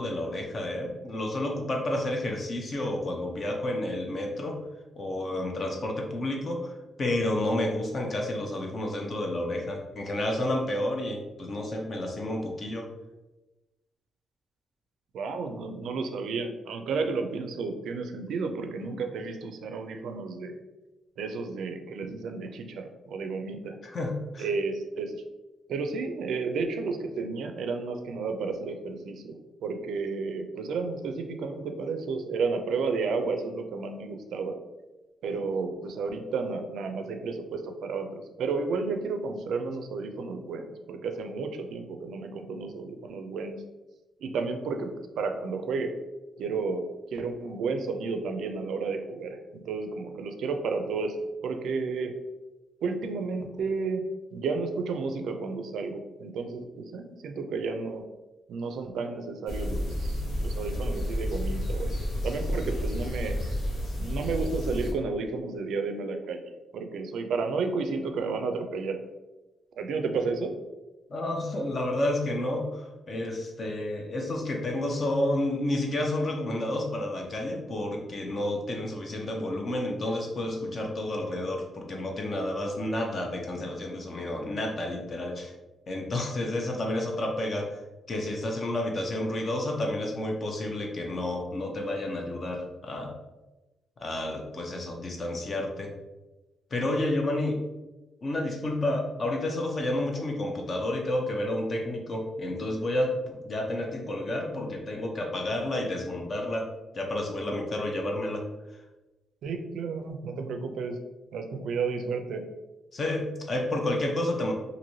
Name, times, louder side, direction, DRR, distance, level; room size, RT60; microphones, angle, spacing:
voice 1, 0.0-4.6 5.0-6.7 7.0-12.9 23.8-24.5 71.1-85.5 85.9-87.8 88.1-93.1 94.0-95.9 96.7-97.6 98.2-106.7 106.9-108.4 112.9-114.5, left 1 dB, 35° left, 1 dB, 0.5 m, -30 dB
voice 2, 15.1-20.6 21.2-23.8 24.4-25.2 25.7-34.6 35.2-43.6 44.2-44.9 45.2-45.9 46.4-51.2 51.4-52.1 52.8-54.0 54.3-58.0 58.5-61.9 62.2-63.6 64.0-66.4 66.7-69.0 69.8-70.5 109.4-111.0 111.3-112.4, right 4 dB, 80° right, 5 dB, 0.3 m, -32 dB
sound 1, 59.5-64.9, equal, 70° left, 1.0 m, -31 dB
3.0 x 2.5 x 2.7 m, 1.1 s
cardioid pair, 145°, 0 cm